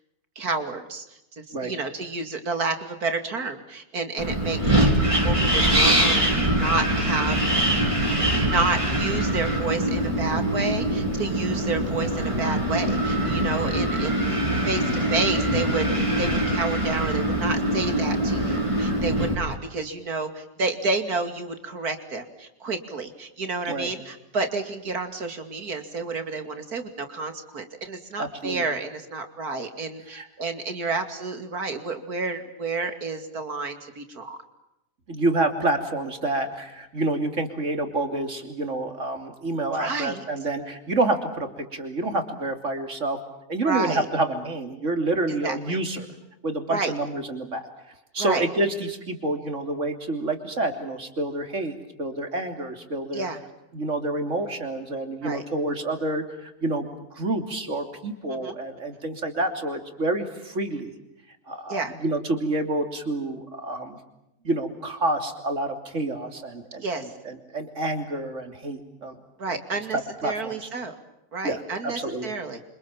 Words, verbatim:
cowards, to s Right. you know, to use it the lack of a better term, and and it makes people who would normally not have not use their voice in a bad way, to use their voice in a bad way. You know, in in face to face, they would they would cower down, or they would not say that to you. They would not, because, you know, they they know you would correct them quickly, you know what I Right. mean? But they can get on social media and say whatever they wanna say with no consequence, and it's not Absolutely. fair, and it's not right, and and and you're absolutely right. Where where where is the line to be drawn? You have platforms that, you know, you can create a bogus, you know, um, email address, and Right. then you don't have to put a picture, you don't have to verify yourself, and you don't even have Right. to have a name. You're literally a Exactly. user with a bunch of Right. numbers in the back. So Right. it gives these people, you know, the way to, like you said, you know, spill their hate, spill their anger, spill their, Yeah. you know, their emotions, and you know, Right. towards other, you know, groups or people, Mhm. and and things like that. So it's very freely, um, Yeah. you know, to be able to, um, you know, cost a lot of chaos, and and and Yes. and, and anger and hate, um, Right, these type of unnecessarily platforms. so. Yeah, Right, absolutely. unnecessarily.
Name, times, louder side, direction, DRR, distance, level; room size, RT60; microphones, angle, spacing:
voice 1, 0.4-1.0 1.4-7.4 8.4-14.2 14.6-34.4 39.8-40.2 43.6-44.0 45.4-45.6 46.7-46.9 48.2-48.4 53.1-53.4 55.2-55.4 58.3-58.5 61.7-61.9 66.8-67.1 69.4-70.9 71.3-72.6, right 3 dB, 85° right, 7 dB, 3.1 m, -30 dB
Wind, 4.2-19.3, right 1 dB, 20° right, 4.7 m, -23 dB
voice 2, 28.2-28.6 30.1-30.3 35.1-43.2 43.5-46.1 46.4-47.7 48.1-53.3 53.7-60.9 61.5-64.0 64.4-69.1 69.5-69.6 70.2-70.7 71.4-72.3, right 2 dB, 55° right, 6 dB, 3.4 m, -28 dB
29.0 x 25.5 x 7.4 m, 0.87 s
omnidirectional pair, 1.6 m